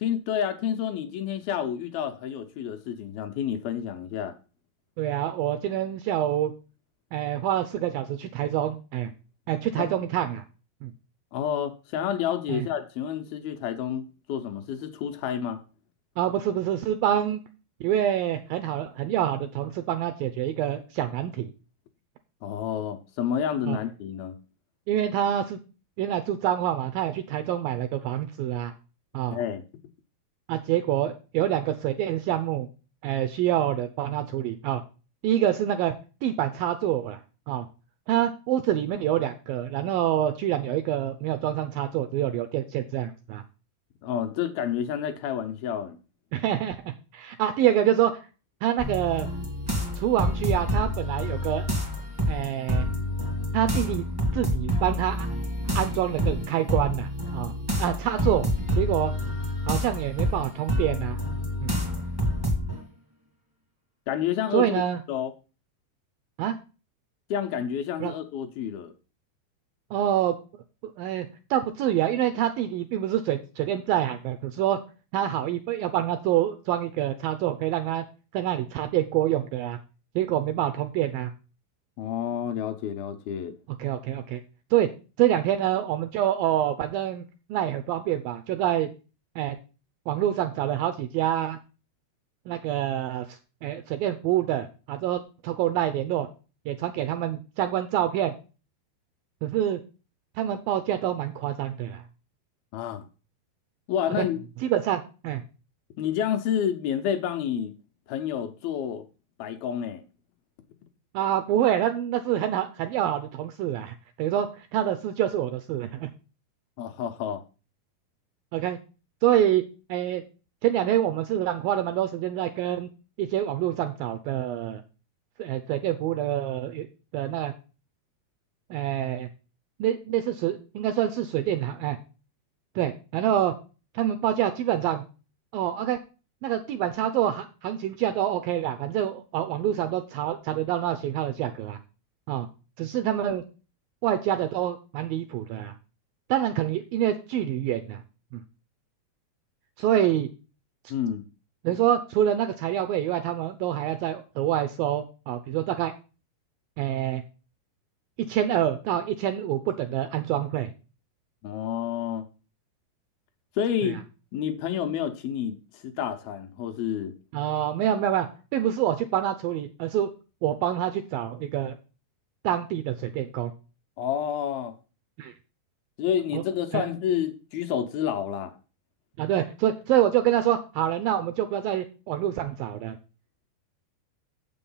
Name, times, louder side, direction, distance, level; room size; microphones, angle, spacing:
voice 1, 0.0-4.4 9.8-9.9 11.3-15.6 22.4-24.4 29.3-29.6 44.0-46.0 64.1-64.7 65.1-65.3 67.3-68.9 82.0-83.5 102.7-103.1 103.9-104.4 106.0-107.7 108.1-109.0 109.4-110.0 116.8-117.4 150.9-151.3 161.4-162.2 163.6-164.0 164.3-167.1 174.0-174.8 176.0-178.5, left 9 dB, 75° left, 2.4 m, -29 dB
voice 2, 5.0-6.5 7.1-9.1 9.5-10.4 10.8-10.9 12.5-12.7 16.2-17.4 17.8-21.5 23.7-23.8 24.9-25.6 26.0-28.7 29.1-29.4 30.5-32.7 33.0-34.8 35.2-35.9 36.2-37.2 37.5-37.7 38.1-43.4 46.3-46.8 47.1-48.3 48.6-49.3 50.0-51.7 52.3-52.9 53.5-54.1 54.3-55.3 55.6-57.5 57.8-58.5 58.8-59.1 59.7-61.2 61.6-61.7 64.5-65.0 66.4-66.6 68.0-68.1 69.9-70.6 71.0-74.8 75.1-78.0 78.3-79.8 80.2-81.3 83.8-84.4 84.7-84.9 85.2-88.9 89.4-89.6 90.1-91.6 92.5-96.3 96.7-98.3 99.4-99.8 100.4-102.0 104.2-104.3 104.6-105.4 111.1-116.1 118.5-118.8 119.2-119.6 119.9-120.2 120.6-122.9 123.2-124.8 125.4-126.9 127.1-127.5 128.7-129.3 129.8-132.0 132.8-133.5 133.9-135.0 135.5-136.0 136.4-141.8 142.3-142.5 142.8-143.4 144.0-145.7 146.3-148.0 148.3-148.4 149.8-150.3 151.6-155.9 156.8-157.2 158.2-160.7 163.8-164.0 167.3-168.3 168.5-170.1 170.4-171.8 172.4-173.5 175.2-175.3 176.3-176.4 176.7-176.9 179.2-183.0, right 11 dB, 85° right, 2.1 m, -26 dB
sound 1, 48.8-62.8, equal, 25° right, 0.4 m, -28 dB
7.6 x 6.9 x 5.5 m
omnidirectional pair, 4.7 m